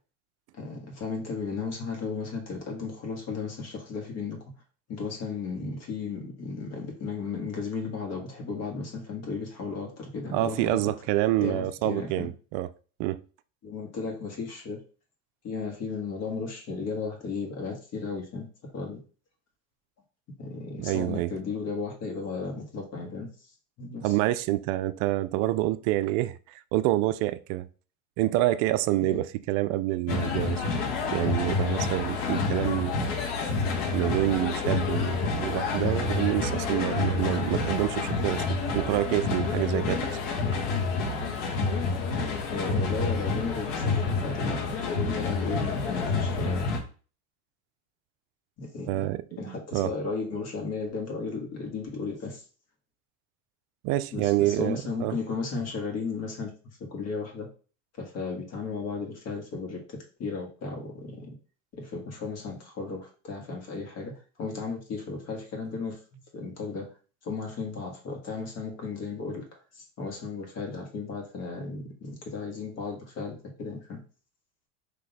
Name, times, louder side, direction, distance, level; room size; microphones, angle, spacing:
voice 1, 0.5-4.4 4.9-10.8 11.4-12.3 13.6-14.8 15.4-19.0 20.4-23.3 23.8-24.1 29.0-29.2 42.5-46.7 48.6-49.0 49.4-52.4 54.1-56.5 56.9-57.5 58.0-61.3 61.7-64.1 64.4-66.9 67.2-74.0, left 4 dB, 45° left, 1.6 m, -35 dB
voice 2, 10.3-12.7 13.0-13.2 20.8-21.3 24.0-27.7 28.2-30.6 31.1-33.1 33.9-40.2 48.9-49.9 53.8-55.2, right 15 dB, 50° right, 0.4 m, -27 dB
sound 1, 30.1-46.8, left 4 dB, 75° left, 1.4 m, -28 dB
3.8 x 2.9 x 4.1 m
supercardioid pair, 110°, 37 cm